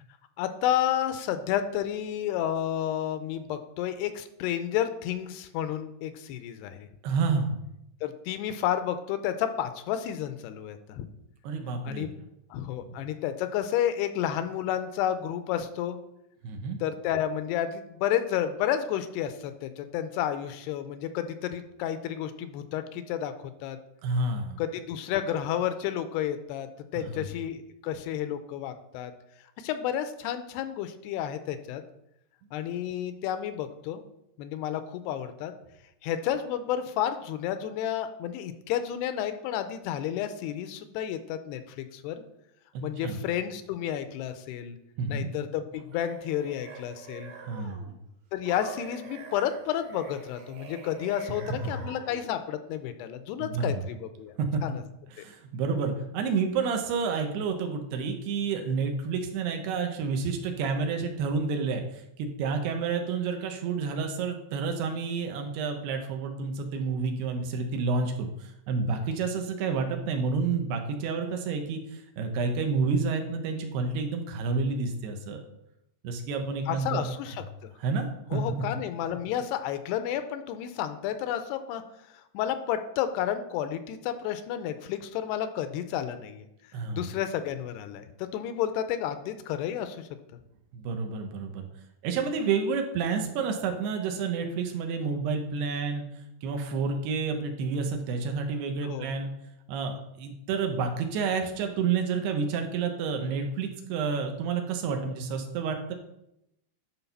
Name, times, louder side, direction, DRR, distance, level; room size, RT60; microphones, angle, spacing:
voice 1, 0.4-6.9 8.0-11.1 11.8-12.1 12.5-16.0 16.8-23.3 23.6-23.8 24.6-26.7 26.9-29.1 29.6-31.8 32.5-34.0 34.4-35.5 36.0-42.2 42.8-44.8 45.1-47.3 48.3-54.3 54.6-54.8 55.2-55.3 76.7-77.7 78.3-81.8 82.3-86.5 86.9-90.1 98.9-99.1, left 10 dB, 85° left, 10 dB, 2.7 m, -31 dB
voice 2, 7.0-7.6 11.4-12.2 12.9-13.0 16.4-16.8 24.0-24.6 26.9-27.3 42.7-43.2 45.0-45.3 47.5-47.8 53.4-53.7 54.4-54.6 55.2-75.4 76.0-77.1 77.8-78.4 86.7-87.1 90.7-91.7 92.0-96.0 96.4-99.3 99.7-105.9, right 5 dB, 80° right, 5 dB, 3.0 m, -29 dB
sound 1, 45.7-47.9 48.4-52.3, right 4 dB, 65° right, 1.7 m, -45 dB
11.0 x 4.0 x 5.7 m, 0.81 s
omnidirectional pair, 4.8 m